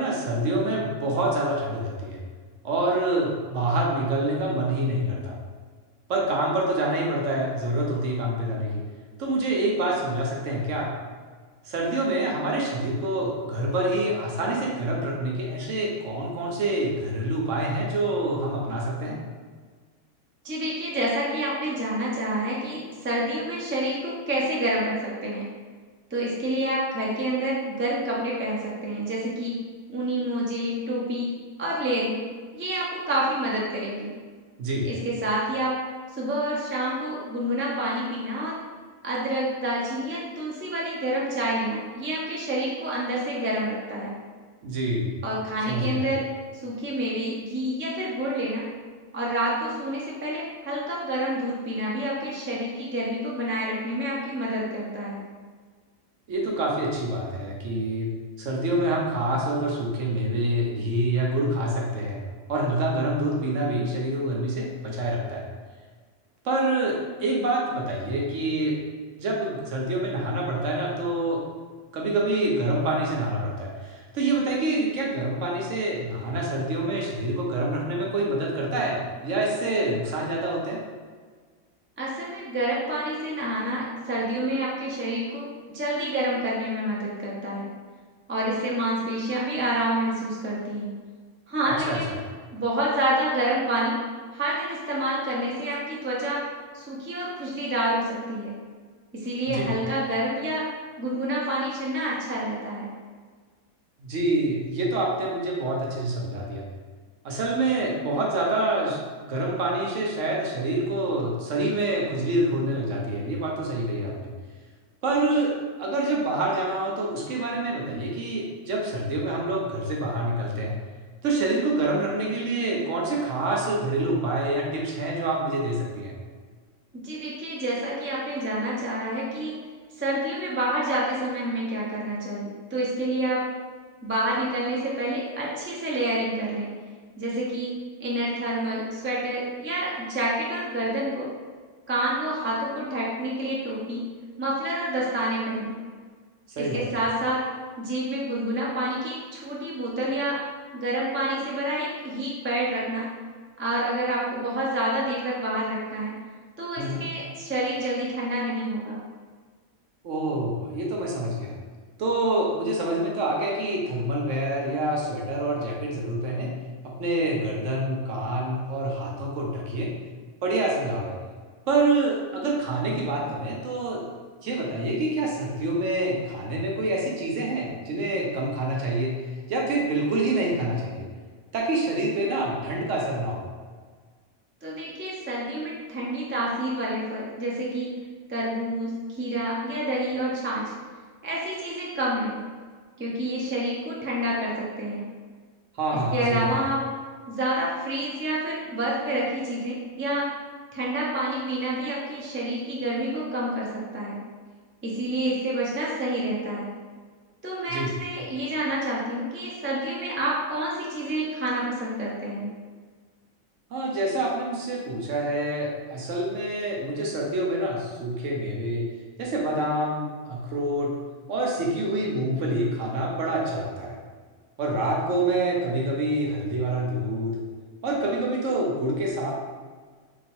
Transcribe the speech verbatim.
ना सर्दियों में बहुत ज़्यादा ठंड लगती है और बाहर निकलने का मन ही नहीं करता। पर काम पर तो जाना ही पड़ता है, ज़रूरत होती है काम पे जाने की। तो मुझे एक बात समझा सकते हैं क्या? सर्दियों में हमारे शरीर को घर पर ही आसानी से गर्म रखने के ऐसे कौन-कौन से घरेलू उपाय हैं जो हम अपना सकते हैं? जी देखिए, जैसा कि आपने जानना चाहा है कि सर्दियों में शरीर को कैसे गर्म रख सकते हैं, तो इसके लिए आप घर के अंदर गर्म कपड़े पहन सकते हैं, जैसे कि ऊनी मोजे, टोपी और लेयरिंग। ये आपको काफी मदद करेगी। जी। इसके साथ ही आप सुबह और शाम को गुनगुना पानी पीना और अदरक, दालचीनी या तुलसी वाली गर्म चाय लेना, ये आपके शरीर को अंदर से गर्म रखता है। जी, और खाने समझ के गया। अंदर सूखे मेवे, घी या फिर गुड़ लेना और रात को सोने से पहले हल्का गर्म दूध पीना भी आपके शरीर की गर्मी को बनाए रखने में आपकी मदद करता है। ये तो काफ़ी अच्छी बात है कि सर्दियों में हम खास तौर पर सूखे मेवे, घी या गुड़ खा सकते हैं और हल्का गर्म दूध पीना भी शरीर को गर्मी से बचाए रखता है। पर एक बात बताइए कि जब सर्दियों में नहाना पड़ता है ना, तो कभी-कभी गर्म पानी से नहाना पड़ता है। तो ये बताइए कि क्या गर्म पानी से नहाना सर्दियों में शरीर को गर्म रखने में कोई मदद करता है या इससे नुकसान ज़्यादा होते हैं? असल में गर्म पानी से नहाना सर्दियों में आपके शरीर को जल्दी गर्म करने में मदद करता है और इससे मांसपेशियां भी आराम महसूस करती हैं। हाँ, अच्छा, लेकिन अच्छा। बहुत ज्यादा गर्म पानी हर दिन इस्तेमाल करने से आपकी त्वचा सूखी और खुजलीदार हो सकती है। इसीलिए जी। हल्का गर्म या गुनगुना पानी चुनना अच्छा रहता है। जी, ये तो आपने मुझे बहुत अच्छे से समझा दिया। असल में बहुत ज़्यादा श गर्म पानी से शायद शरीर को सही में खुजली होने लग जाती है, ये बात तो सही कही आपने। पर अगर जब बाहर जाना हो तो उसके बारे में बताइए कि जब सर्दियों में हम लोग घर से बाहर निकलते हैं, तो शरीर को गर्म रखने के लिए कौन से खास घरेलू उपाय या टिप्स हैं जो आप मुझे दे सकती हैं? जी देखिए, जैसा कि आपने जानना चाहा है कि सर्दियों में बाहर जाते समय हमें क्या करना चाहिए, तो इसके लिए आप बाहर निकलने से पहले अच्छे से लेयरिंग कर लें, जैसे कि इनर थर्मल, स्वेटर या जैकेट और गर्दन को, कान व हाथों को ढकने के लिए टोपी, मफलर और दस्ताने पहनें। सही इसके बात है। साथ साथ जेब में गुनगुना पानी की एक छोटी बोतल या गर्म पानी से भरा एक हीट पैड रखना। और अगर आपको बहुत ज्यादा देर तक बाहर रखना है, तो हुँ, हुँ। इसके शरीर जल्दी ठंडा नहीं होगा। ओह! ये तो मैं समझ गया। तो मुझे समझ में तो आ गया कि थर्मल वेयर या स्वेटर और जैकेट ज़रूर पहनें। अपने गर्दन, कान और हाथों को ढकिए। बढ़िया सुझाव है। पर अगर खाने की बात करें तो ये बताइए कि क्या सर्दियों में खाने में कोई ऐसी चीज़ें हैं जिन्हें कम खाना चाहिए या फिर बिल्कुल ही नहीं खाना चाहिए? ताकि शरीर पे ना ठंड का असर ना हो। तो देखिए, सर्दी में ठंडी तासीर वाले फल जैसे कि तरबूज, खीरा या दही और छाछ, ऐसी चीजें कम लें, क्योंकि ये शरीर को ठंडा कर सकते हैं। हाँ, इसके हाँ, सही अलावा कहा। आप ज्यादा फ्रीज या फिर बर्फ में रखी चीजें या ठंडा पानी पीना भी आपके शरीर की गर्मी को कम कर सकता है। इसीलिए इससे बचना सही रहता है। तो मैं जी। आपसे ये जानना चाहती हूँ कि सर्दियों में आप कौन सी चीजें खाना पसंद करते हैं? हाँ, जैसा आपने मुझसे पूछा है, असल में मुझे सर्दियों में ना सूखे मेवे जैसे बादाम, अखरोट और सिकी हुई मूंगफली खाना बड़ा अच्छा लगता है। और रात को मैं कभी-कभी हल्दी वाला दूध और कभी-कभी तो गुड़ के साथ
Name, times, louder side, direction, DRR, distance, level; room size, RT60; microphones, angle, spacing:
voice 1, 0.0-2.2 2.6-5.4 6.1-8.8 9.2-10.9 11.6-19.2 34.6-34.9 44.6-45.1 45.7-46.0 56.3-58.1 58.4-62.2 62.5-65.5 66.4-68.8 69.2-71.4 71.9-80.8 91.7-92.2 99.5-99.7 104.0-106.6 107.2-114.3 115.0-120.7 121.2-126.1 146.5-146.8 156.8-157.0 160.0-161.5 162.0-166.5 166.8-169.9 170.4-171.2 171.7-174.0 174.4-179.1 179.5-181.1 181.5-183.4 195.8-196.6 207.7-207.9 213.7-218.9 219.2-220.9 221.3-224.0 224.6-227.4 227.8-229.3, right 1 dB, 65° right, -1 dB, 1.0 m, -26 dB
voice 2, 20.4-25.4 26.1-29.6 29.9-32.2 32.5-34.1 34.8-35.7 36.1-38.5 39.0-44.1 45.2-46.2 46.5-48.6 49.1-55.3 82.0-85.5 85.7-87.7 88.3-90.9 91.5-92.2 92.5-94.0 94.3-96.4 96.7-98.5 99.1-100.6 101.0-102.9 126.9-129.5 130.0-133.4 134.0-136.7 137.2-137.7 138.0-141.3 141.9-144.1 144.4-145.7 146.6-147.4 147.8-150.4 150.7-153.0 153.6-156.1 156.6-159.0 184.6-187.9 188.3-190.7 191.2-192.4 193.0-195.0 196.1-196.8 197.3-200.2 200.7-204.2 204.8-206.7 207.4-212.5, right 1 dB, 20° right, -5 dB, 0.3 m, -28 dB
3.2 x 2.4 x 4.3 m, 1.5 s
omnidirectional pair, 1.5 m